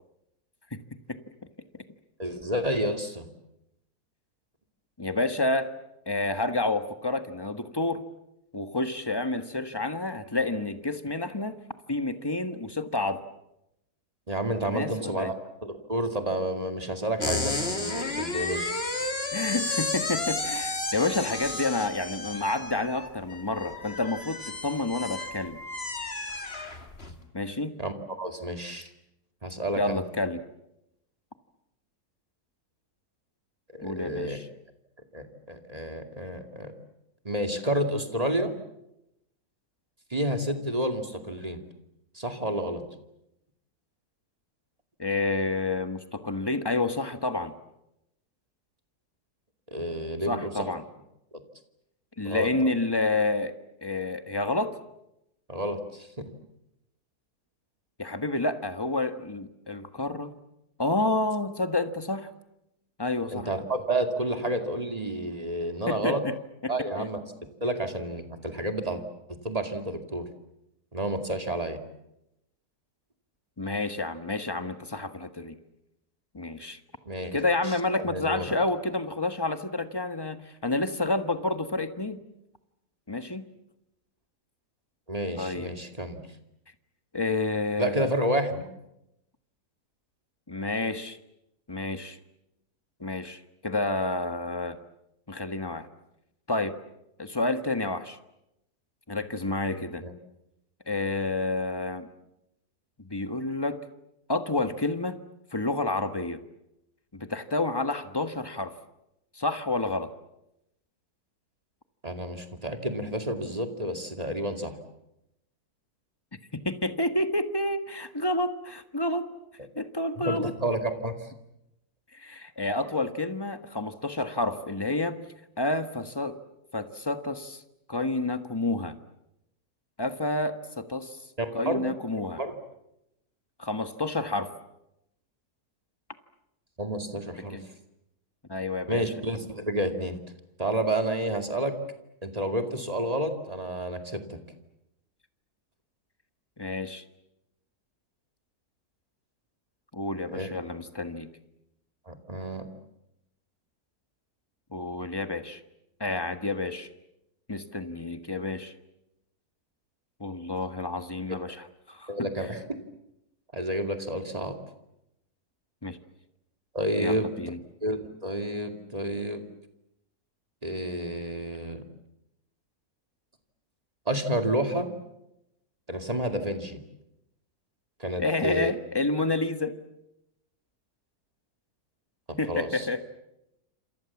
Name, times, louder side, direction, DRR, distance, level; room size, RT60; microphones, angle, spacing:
voice 1, 2.2-3.3 14.3-15.3 15.6-18.7 27.8-28.9 29.4-30.0 33.7-34.4 35.1-36.7 37.2-38.5 40.1-41.6 42.1-42.8 49.7-50.7 52.2-52.7 55.5-56.1 63.3-66.2 66.7-67.2 67.6-69.0 69.3-70.3 70.9-71.8 77.1-78.5 85.1-86.2 87.8-88.7 100.0-100.1 112.0-114.7 120.2-121.1 131.4-131.8 132.4-132.6 136.8-137.6 138.9-140.2 140.6-141.7 142.2-144.4 150.3-150.5 152.1-152.6 162.1-162.6 163.5-164.5 166.7-167.3 167.8-169.4 170.6-171.8 174.1-174.9 175.9-176.8 178.0-178.7 182.3-182.9, right 1 dB, 25° right, 6 dB, 2.4 m, -30 dB
voice 2, 5.0-5.7 6.1-8.0 8.5-11.6 11.9-13.2 14.6-15.3 19.3-25.6 27.3-27.7 29.8-30.4 33.8-34.5 45.0-47.5 50.3-50.8 52.2-53.5 53.8-54.8 58.0-60.3 60.8-62.3 63.0-63.5 65.9-66.3 66.6-67.1 73.6-75.6 76.3-76.8 77.3-82.2 83.1-83.5 85.3-85.7 87.1-88.1 90.5-91.2 91.7-92.2 93.0-94.8 95.3-95.9 96.5-96.8 97.2-98.2 99.1-100.0 100.9-102.1 103.0-103.8 104.3-105.2 105.5-106.4 107.1-108.7 109.3-110.1 116.5-119.3 119.7-120.5 122.1-125.2 125.6-126.4 126.7-127.6 127.9-128.9 130.0-131.2 131.5-132.4 133.6-134.5 137.5-137.6 138.5-139.0 146.6-147.0 149.9-151.3 154.7-155.6 156.0-156.9 157.5-158.7 160.2-162.1 165.8-166.0 167.0-167.6 178.2-179.8 182.4-183.0, left 2 dB, 15° left, 9 dB, 1.4 m, -29 dB
sound 1, 17.2-27.2, left 2 dB, 40° left, 2.7 m, -32 dB
28.0 x 27.5 x 7.3 m, 0.85 s
omnidirectional pair, 1.7 m